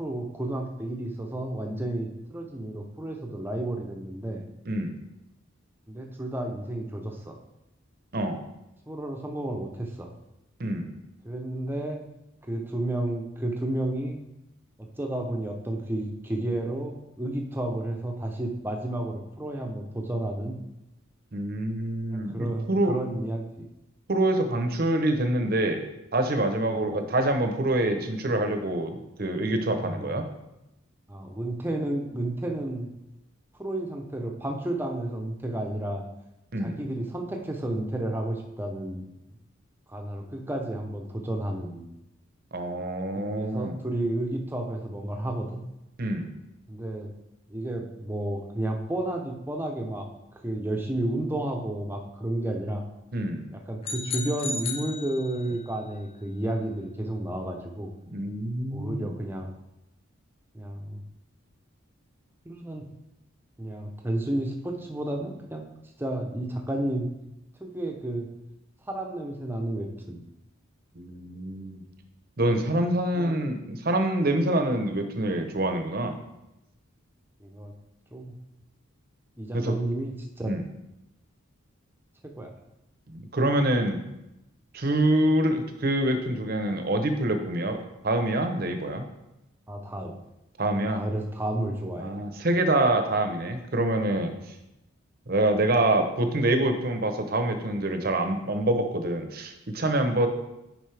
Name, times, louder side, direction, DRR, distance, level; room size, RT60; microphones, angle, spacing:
voice 1, 0.0-4.4 5.9-7.4 8.9-10.1 11.2-12.1 12.5-14.2 14.8-20.6 22.1-23.7 29.7-30.1 31.1-32.9 33.6-36.0 36.6-39.1 39.9-41.9 43.2-45.6 46.7-47.1 47.5-50.1 50.4-52.8 53.7-57.9 58.7-59.5 60.5-61.0 62.4-62.9 63.6-65.7 66.0-67.1 67.6-68.3 68.9-70.2 73.1-73.4 77.4-77.7 78.1-78.3 79.4-80.5 82.2-82.5 89.7-90.2 90.6-92.2, right 1 dB, 10° right, 2 dB, 0.7 m, -32 dB
voice 2, 4.7-5.0 8.1-8.4 10.6-10.9 21.3-22.9 24.1-25.8 26.1-30.3 36.5-36.8 42.5-43.8 46.0-46.3 53.1-53.5 58.1-59.1 70.9-71.8 72.4-76.2 79.5-79.7 80.4-80.7 83.1-84.0 84.7-87.8 88.0-89.1 90.6-91.0 92.0-94.5 95.3-100.3, right 1 dB, 45° right, 6 dB, 0.8 m, -26 dB
sound 1, 53.8-55.7, left 4 dB, 25° left, 0.3 m, -34 dB
9.2 x 5.1 x 3.4 m, 0.91 s
head